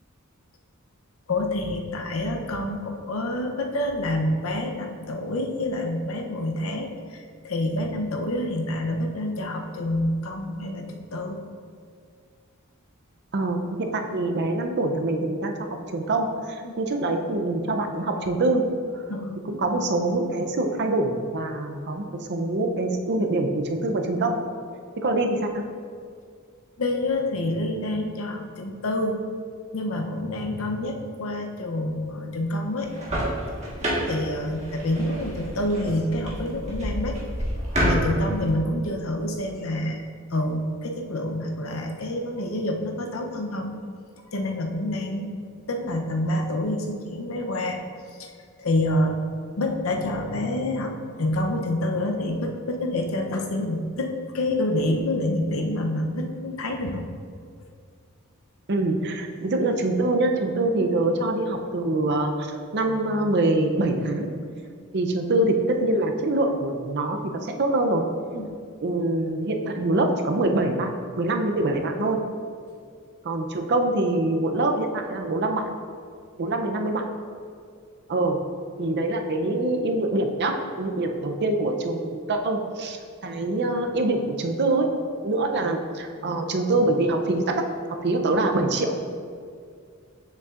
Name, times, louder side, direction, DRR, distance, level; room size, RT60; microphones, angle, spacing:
voice 1, 1.3-11.4 16.6-16.8 19.1-19.4 26.8-29.2 29.7-32.9 34.0-37.2 37.8-43.9 44.2-45.4 45.7-47.8 48.2-48.3 48.6-49.2 49.6-57.1 60.8-61.0 64.6-64.7 68.3-68.4 80.9-81.0, left 1 dB, 70° left, 3 dB, 0.7 m, -27 dB
voice 2, 13.3-15.5 15.9-18.6 18.9-19.0 19.5-24.4 25.0-25.6 58.7-64.3 64.9-68.0 68.8-70.9 71.2-72.2 73.2-75.6 76.4-77.1 78.1-78.4 78.8-83.0 83.2-84.9 85.2-87.7 88.0-88.9, right 2 dB, 55° right, 4 dB, 0.6 m, -24 dB
Someone getting out of their car, 32.8-38.5, equal, 35° right, 1.4 m, -28 dB
7.0 x 6.8 x 2.5 m, 2.2 s
head